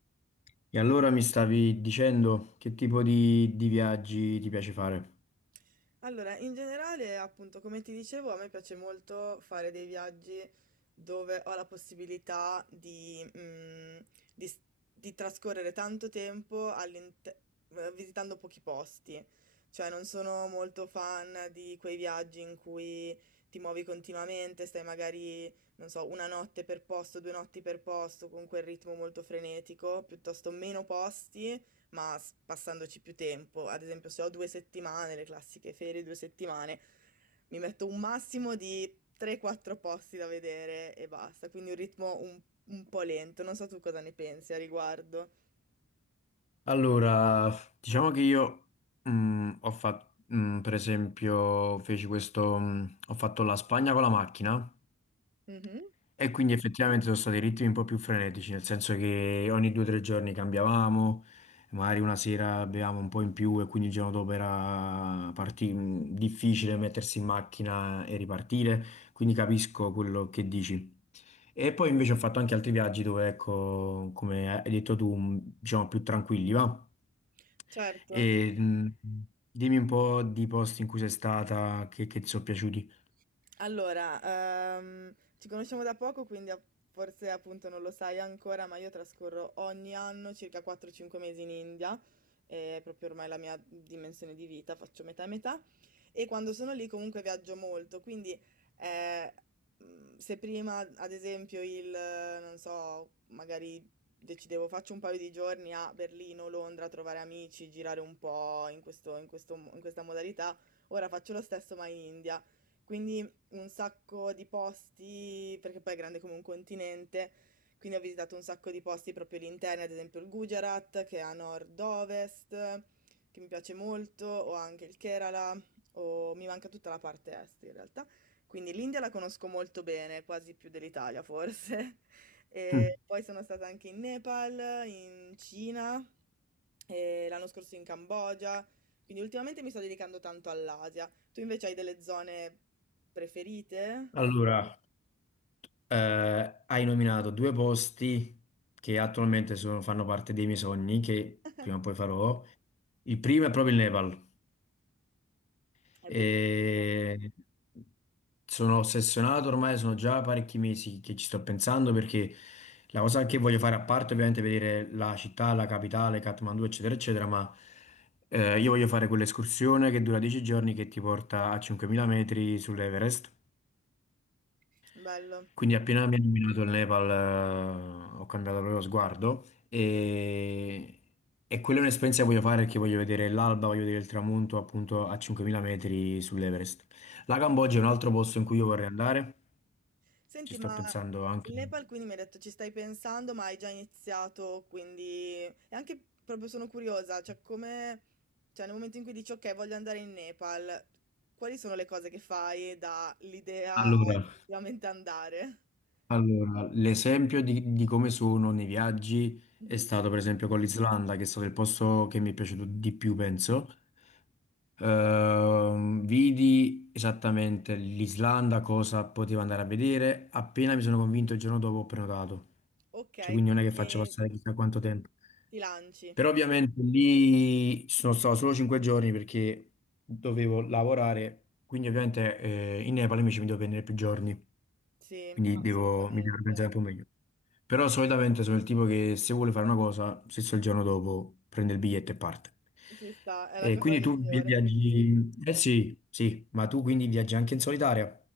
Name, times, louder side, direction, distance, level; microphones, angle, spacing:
voice 1, 0.7-5.1 46.7-48.6 49.1-50.0 50.3-54.7 56.2-61.5 61.7-70.9 71.6-76.8 78.1-79.3 79.5-82.9 132.7-132.9 144.1-144.8 145.9-148.3 148.8-151.4 151.7-152.5 153.1-154.2 156.1-157.3 157.8-157.9 158.5-167.9 168.3-173.3 175.6-180.9 181.5-189.3 190.5-191.4 203.8-204.3 206.1-209.4 209.7-213.7 214.8-222.4 223.3-225.0 226.2-229.6 230.1-231.4 231.7-234.4 235.4-237.0 237.7-242.4 242.8-243.1 243.6-248.2, left 4 dB, 30° left, 0.4 m, -28 dB
voice 2, 6.0-10.5 11.0-14.0 14.4-14.5 15.0-17.4 17.7-19.3 19.7-23.2 23.5-31.6 31.9-36.9 37.5-42.4 42.7-45.3 55.5-55.9 77.7-78.3 83.6-85.1 85.4-86.6 86.9-92.1 92.5-95.6 96.1-98.4 98.8-99.3 99.8-103.9 104.2-110.6 110.9-112.4 112.9-117.3 117.8-122.8 123.3-125.7 125.9-128.2 128.5-136.1 136.9-138.7 139.1-141.1 141.3-142.6 143.1-144.1 151.4-151.7 156.0-156.3 156.7-156.8 174.9-175.5 190.3-191.0 191.4-198.0 198.6-200.8 201.4-204.2 204.5-205.6 209.6-209.9 222.9-223.4 223.8-224.1 225.5-226.2 235.0-236.6 242.9-244.5, right 3 dB, 40° right, 1.5 m, -39 dB
head